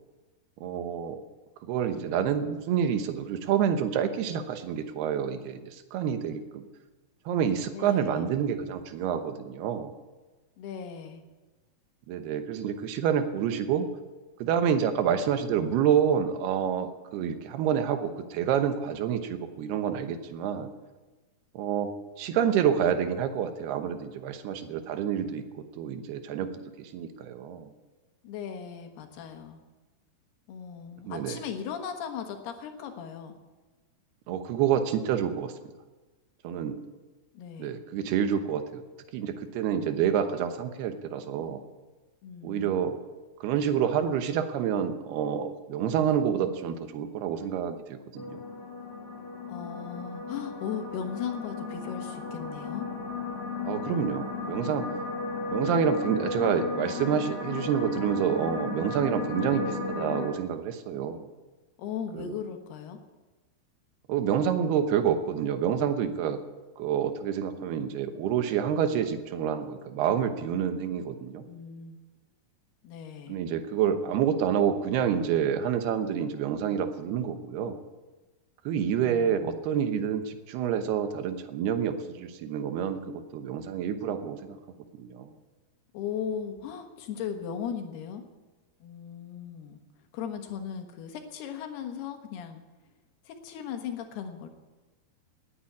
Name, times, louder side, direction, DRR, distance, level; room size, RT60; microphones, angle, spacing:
voice 1, 0.6-1.2 1.6-6.6 7.3-9.9 12.1-13.9 14.4-20.7 21.5-27.7 31.1-31.4 34.3-35.5 36.4-36.8 37.6-38.8 39.1-41.6 42.4-43.0 43.4-48.4 53.6-54.9 55.5-61.3 62.1-62.4 64.1-66.4 66.8-71.4 73.3-77.7 78.7-84.4 85.0-85.3, right 8 dB, 90° right, 8 dB, 3.1 m, -28 dB
voice 2, 7.7-8.3 10.6-11.2 28.2-29.6 30.5-33.4 37.3-37.8 42.2-42.7 49.5-52.9 55.6-55.9 61.8-63.0 71.5-72.0 72.8-73.4 79.0-79.5 85.9-88.3 88.8-89.8 90.1-92.6 93.3-94.5, left 7 dB, 85° left, 6 dB, 3.5 m, -37 dB
sound 1, 48.2-60.3, left 3 dB, 40° left, 2.8 m, -34 dB
18.5 x 8.8 x 8.6 m, 1.2 s
omnidirectional pair, 4.5 m